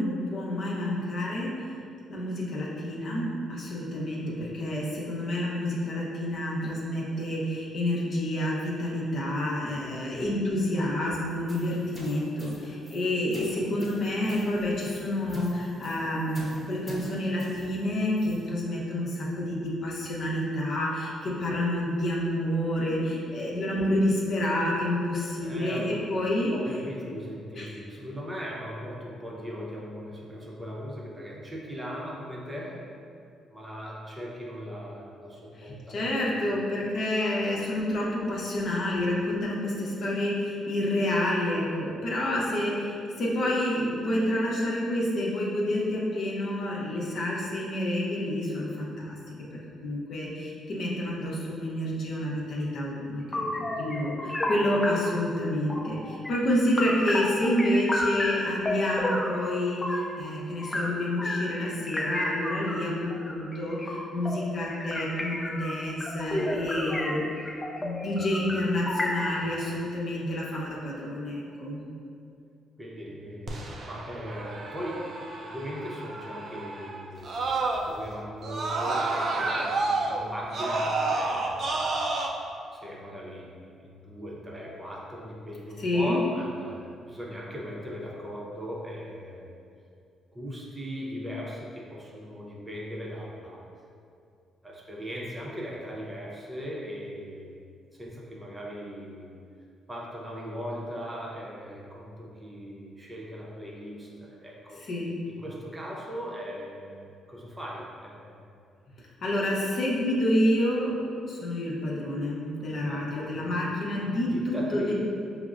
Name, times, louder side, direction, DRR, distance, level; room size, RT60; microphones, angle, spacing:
voice 1, 0.0-1.6 2.1-26.6 27.6-27.7 35.5-49.3 49.8-53.5 53.8-67.2 67.8-71.8 85.8-86.2 104.9-105.1 109.2-111.0 111.3-114.9, left 1 dB, 60° left, -5 dB, 0.8 m, -28 dB
voice 2, 4.2-4.5 25.4-26.0 26.5-32.9 33.5-36.6 72.8-81.6 82.7-89.5 90.3-93.7 94.6-97.6 97.9-99.3 99.9-104.8 105.3-108.5 112.8-113.6 114.3-114.9, equal, 20° right, -4 dB, 0.7 m, -39 dB
sound 1, 11.3-18.5, equal, 5° left, 1.1 m, -46 dB
sound 2, 53.3-55.2 55.7-56.4 56.8-60.1 60.6-69.3, left 1 dB, 20° left, 0.4 m, -32 dB
Screaming, 73.5-78.1 78.4-82.3, right 3 dB, 55° right, 0.4 m, -30 dB
5.7 x 2.1 x 2.4 m, 2.5 s
cardioid pair, 90°, 0 cm